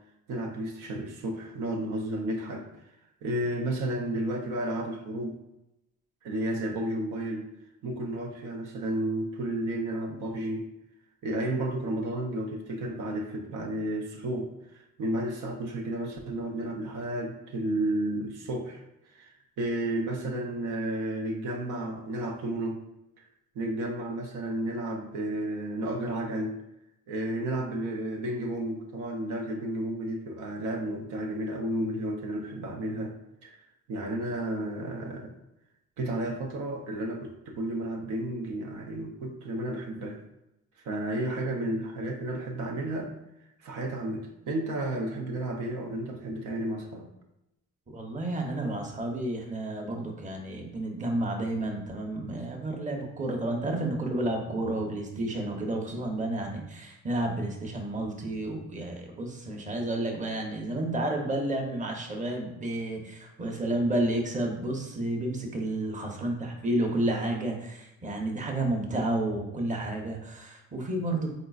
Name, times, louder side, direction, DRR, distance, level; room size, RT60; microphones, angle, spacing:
voice 1, 0.3-2.7 3.2-5.4 6.2-7.5 7.8-10.7 11.2-18.8 19.1-22.8 23.5-26.6 27.1-33.1 33.4-33.6 33.9-35.3 36.0-40.2 40.8-43.1 43.6-47.1, right 1 dB, 85° right, 2 dB, 0.7 m, -32 dB
voice 2, 47.9-71.3, right 1 dB, 25° right, 2 dB, 0.8 m, -31 dB
4.2 x 3.7 x 2.4 m, 0.88 s
cardioid pair, 90°, 30 cm